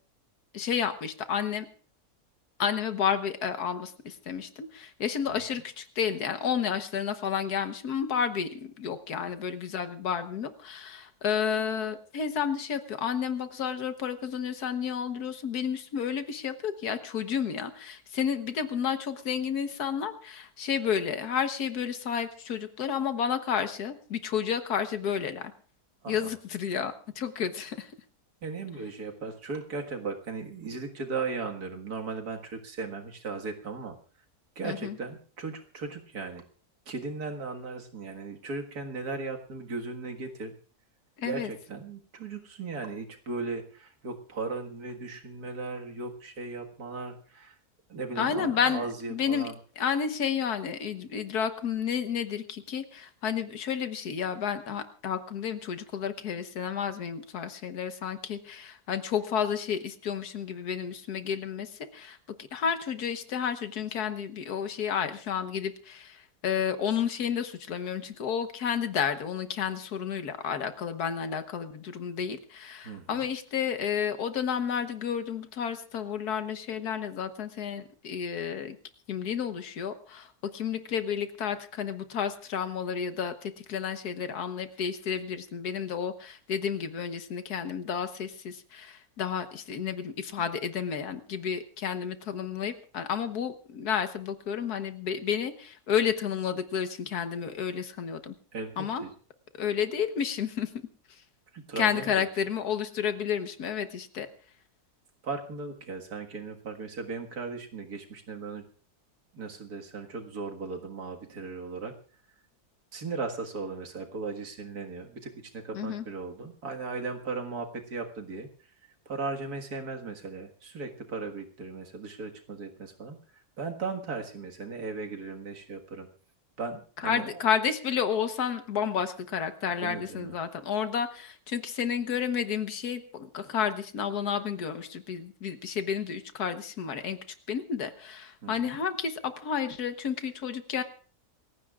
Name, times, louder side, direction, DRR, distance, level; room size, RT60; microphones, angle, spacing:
voice 1, 0.5-1.7 2.6-25.5 26.1-27.9 34.6-35.0 41.2-41.5 48.2-49.5 49.8-78.8 79.1-98.3 98.8-99.0 99.5-100.7 101.1-101.2 101.8-104.3 115.7-116.0 127.0-137.2 137.5-140.8, left 7 dB, 90° left, 9 dB, 1.7 m, -31 dB
voice 2, 28.4-34.0 34.6-36.5 36.9-40.5 41.2-47.6 47.9-49.5 72.8-73.2 98.5-99.1 101.5-102.2 105.2-108.6 109.3-111.9 112.9-118.5 119.1-123.2 123.6-126.1 126.6-127.4 129.8-130.3 138.4-138.8, right 4 dB, 85° right, 3 dB, 2.3 m, -37 dB
27.5 x 15.5 x 2.4 m, 0.42 s
omnidirectional pair, 1.6 m